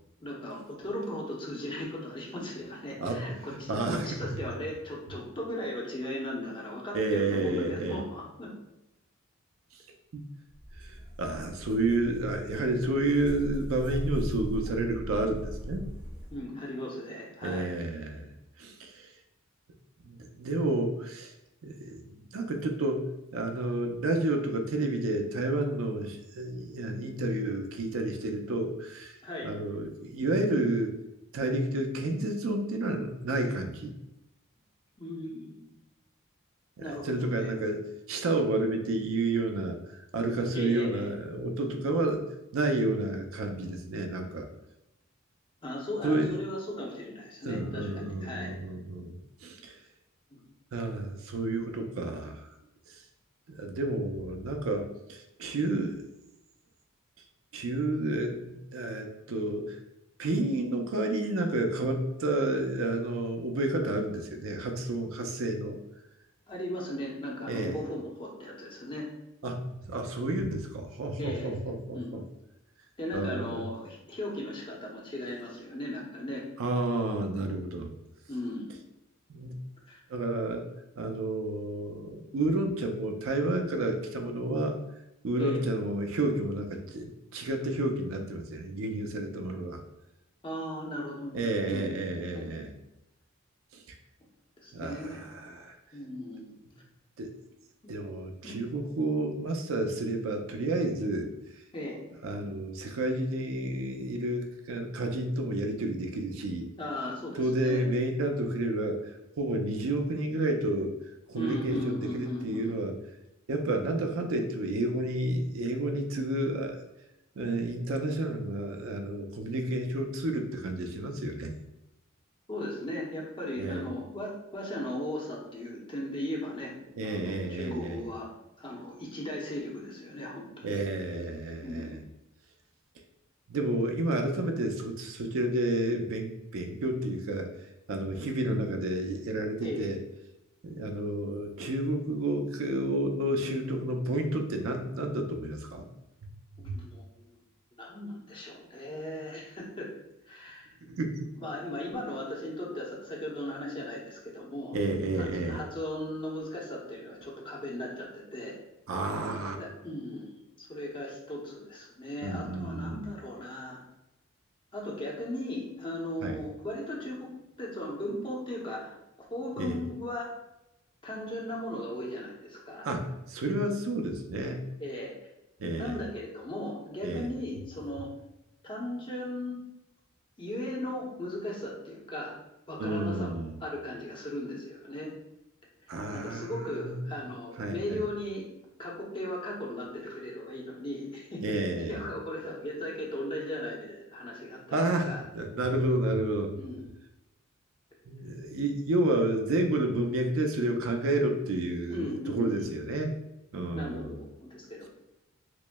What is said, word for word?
なんか、驚くほど通じないことありますよね。あ、こっちと、こっちとしてはね、ちょ、ちょっとぐらいの違いなんだから分かってよって思うんだけど、ええああ、そういう、あ、やはりそういう場面にも遭遇されることあるんですね。うん、ありますね。はい。ええでも、えーなんかちょっと、あの、ラジオとかテレビで台湾のしあインタビュー聞いたりしてると、はい。あの、いわゆる大陸で建設音っていうのはない感じ。うん、なるそれとか、なんか、ほどね。舌を丸めて言うような、歩かせえるようえええな音とかはないような感じですね、なんか。あ、そう、あ、それそういう、はそうかもしれないですうんうね。確かに。んはい。うんうんうん。ああ、そういうことか。でも、なんか、中、中、えーっと、ピン音の代わりになんか変わった、あの、覚え方あるんですよね。発音、発声の。ありますね。なんか、あの、ボええ。フモフってやつですね。あ、あ、そういうんですか。はははええ。うん。はで、なんか、あは。の、ひ表記の仕方も違いますよね。なんかね。ああ、ああ、なるほど。うん。だから、あの、ウーロン茶も台湾から来たものは、ウーロン茶ええ。の表記もなんかち違った表記になってますよね。輸入されたものは。ああ、なるほどええ、ええ、ね。えはい。え、ええ。ですあね。うあ。ん。で、でも、中国語をマスターすれば、とりあえず、ええ。あの、世界中にいるあ歌人ともやり取りできるし、ああ、そうで当然すね。メインランドを振れば、ほぼにじゅうおく人ぐらいとコうん、うん、ミュニケーションできるっていうのは、やっぱなんだかんだ言っても英語に、英語に次ぐ、あうんインターナショナルなあのコミュニケーションツールって感じがしますよね。そうですね。やっぱり、あの、え和、話者の多さっていう点で言えばね、ええあの、中国語は、えあの、一大勢力ですよね、本当えに。うん。えええでも今改めてそ、そちらで勉、勉強っていうか、あの日々の中でやられてええ。て、あの中国語の習得のポイントって何、何だと思いますか？うん、何なんでしょうね。まあ、まあ、今の私にとってはさ、先ほどの話じゃないですけども、ええ発、ええええ発音の難しさっていうのはちょっと壁になっちゃってて、だ、ああうん、それが一つですね。ー、うんうあとは何だんろうな。あと逆に、あうん。はい。の、割と中国ってその文法っていうか、構ええ。文は単純なものが多いじゃないですか。あ、それはそうですね。えーなんだえけれども、え逆に、ええその、単純ゆえの難しさっていうか、わうからなさもん。ある感じがするんですよね。なんかすごく、ああの、あ、はい明はい。瞭に過去形は過去になっててくれればいいのに、いや、ええこれさ、現在形と同じじゃないみたいな話があったりとか、ああ、なるほど、なるほど。うん、い要は前後の文脈でそれを考えろってうん、いうところですうん、うん、よね。うなんだとん。思うんですけど。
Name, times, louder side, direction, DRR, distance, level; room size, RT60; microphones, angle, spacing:
voice 1, 0.2-8.5 16.3-17.7 29.2-29.5 35.0-35.7 36.8-37.5 40.5-41.1 45.6-47.9 48.2-48.5 50.3-50.4 66.5-69.1 71.2-71.5 71.9-72.2 73.0-76.4 78.3-78.7 79.9-80.0 85.4-85.6 90.4-91.9 92.3-92.5 94.6-95.2 95.9-96.5 98.4-98.6 101.7-102.0 106.8-107.8 111.3-112.8 122.5-126.7 127.0-128.3 128.6-130.8 131.6-132.0 139.6-139.9 146.6-147.0 147.8-149.9 150.3-150.7 151.3-154.8 155.2-158.6 159.4-163.8 164.7-167.3 167.6-168.9 169.3-170.3 171.0-172.9 174.8-175.1 175.8-178.1 178.6-179.6 180.4-182.4 182.7-183.3 183.6-185.1 186.1-188.4 188.8-191.6 191.9-194.6 195.1-195.2 196.6-196.8 201.9-202.8 203.7-204.9, left 1 dB, 25° left, -2 dB, 0.7 m, -37 dB
voice 2, 3.0-4.2 6.9-8.0 10.1-10.2 10.8-15.9 17.4-18.3 18.6-19.1 20.1-21.3 21.6-22.0 22.3-29.2 29.4-30.9 31.3-33.9 36.8-39.8 40.1-42.2 42.5-44.5 46.0-46.3 47.5-49.8 50.7-52.4 53.5-56.0 57.5-59.8 60.2-65.8 67.5-67.8 69.4-72.2 73.1-73.7 76.6-77.9 79.3-79.5 80.1-80.7 81.0-84.8 85.2-89.8 91.3-92.7 94.7-95.8 97.2-97.3 97.9-101.3 102.2-106.7 107.4-109.0 109.4-110.9 111.3-112.9 113.5-116.8 117.4-121.5 123.6-123.8 127.0-128.0 130.6-132.0 133.5-137.5 137.9-140.0 140.6-145.8 146.2-146.3 146.6-146.8 150.9-151.3 154.7-155.6 158.9-159.6 162.2-163.1 166.2-166.4 169.6-169.8 172.8-174.6 175.6-176.0 177.0-177.3 182.8-183.6 185.9-187.0 187.6-188.0 191.4-192.0 194.7-196.6 198.1-203.1 203.5-204.2, right 2 dB, 90° right, 4 dB, 0.5 m, -30 dB
sound 1, 10.5-16.5, equal, 25° right, 0.9 m, -39 dB
5.9 x 2.0 x 2.2 m, 0.90 s
head